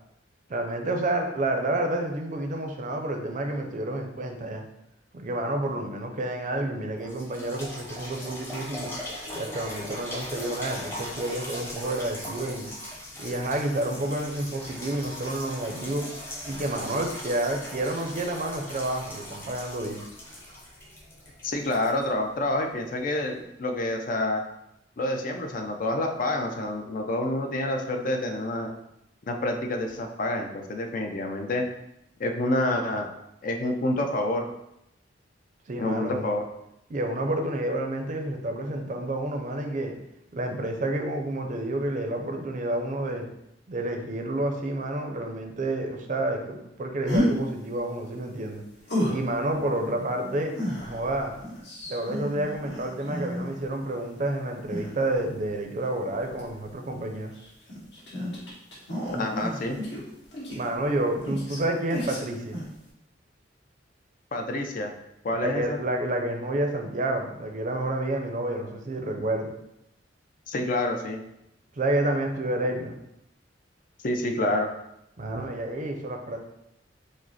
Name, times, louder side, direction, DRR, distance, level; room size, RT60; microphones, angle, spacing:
voice 1, 0.5-4.6 5.1-8.9 9.3-12.7 13.2-16.1 16.4-20.0 35.7-36.3 36.9-39.9 40.3-43.3 43.7-48.6 49.1-50.5 50.8-51.3 51.9-57.3 60.6-62.6 65.4-69.5 71.7-73.0 75.2-76.4, right 1 dB, 45° right, 3 dB, 0.5 m, -29 dB
sound 1, 7.0-22.7 23.4-23.5, left 1 dB, 15° left, 0.8 m, -40 dB
voice 2, 21.4-24.4 25.0-28.7 29.2-31.7 32.2-33.1 33.4-34.5 35.8-36.4 59.2-59.8 64.3-64.9 65.2-65.8 70.5-71.2 74.0-74.7, left 1 dB, 50° left, 3 dB, 0.5 m, -28 dB
sound 2, 47.1-47.3 48.9-49.2 50.5-53.6 54.7-55.5 56.3-56.5 57.3-61.0 61.2-61.6 61.9-62.2 62.5-62.7, equal, 70° left, 1.6 m, -31 dB
5.0 x 2.1 x 4.0 m, 0.82 s
head